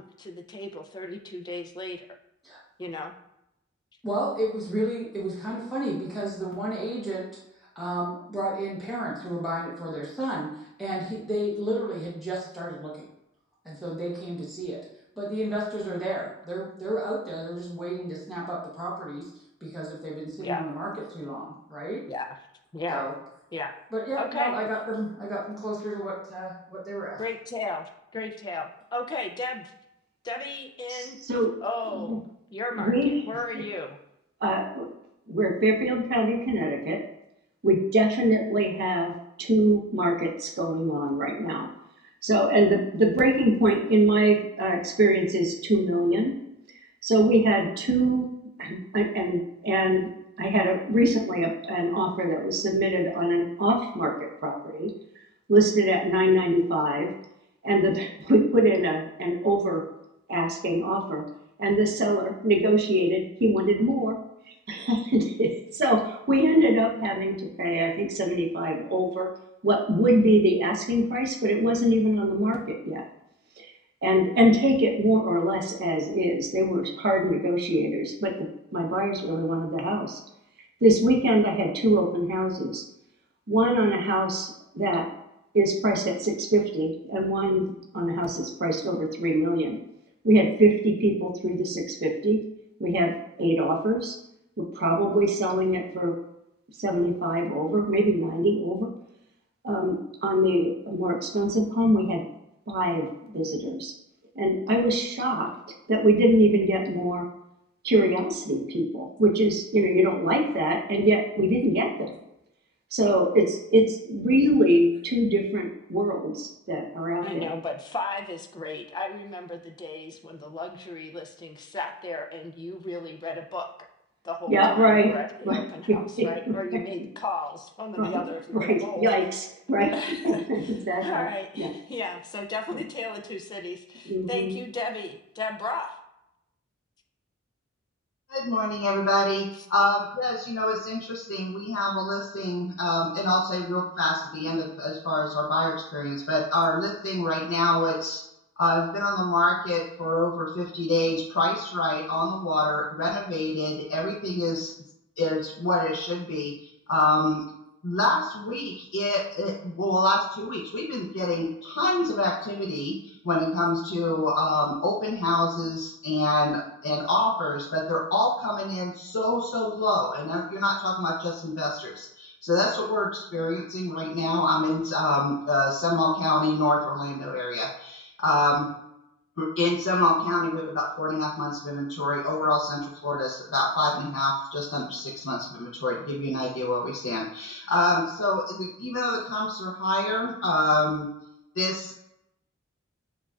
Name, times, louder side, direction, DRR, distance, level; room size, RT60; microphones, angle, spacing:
voice 1, 0.0-2.0 2.8-3.1 20.4-20.6 22.1-22.3 22.7-23.0 23.5-23.7 24.2-24.5 27.2-29.7 30.2-31.2 31.6-34.0 117.2-123.7 124.2-129.1 129.9-130.7 131.0-136.0 139.5-139.6, left 2 dB, 20° left, 3 dB, 0.3 m, -34 dB
voice 2, 4.0-7.3 7.8-13.1 13.6-14.8 15.2-19.3 19.6-22.0 22.9-23.1 23.9-27.2, right 1 dB, ahead, -8 dB, 0.7 m, -32 dB
voice 3, 30.9-31.5 32.1-32.2 32.8-33.1 34.4-34.8 35.3-37.0 37.6-39.1 39.4-41.7 42.2-46.4 47.0-48.3 48.6-50.1 50.4-54.1 54.4-54.9 55.5-57.1 57.6-59.8 60.3-61.2 61.6-64.2 64.7-69.3 69.6-73.0 74.0-78.5 78.7-80.2 80.8-82.8 83.5-85.0 85.5-89.8 90.2-92.4 92.8-94.2 94.7-96.1 96.8-98.9 99.6-102.2 102.7-103.9 104.4-105.5 105.9-107.2 107.8-112.1 112.9-117.5 124.5-125.1 125.4-125.6 125.9-126.3 128.0-128.1 128.5-129.9 130.2-131.2 131.6-131.7 132.7-132.8 134.1-134.5, right 1 dB, 55° right, 1 dB, 0.6 m, -23 dB
voice 4, 138.3-148.2 148.6-154.7 155.2-156.5 156.9-157.4 157.8-178.7 179.4-191.1 191.6-191.9, left 2 dB, 85° left, -3 dB, 0.6 m, -26 dB
7.1 x 2.4 x 2.3 m, 0.81 s
head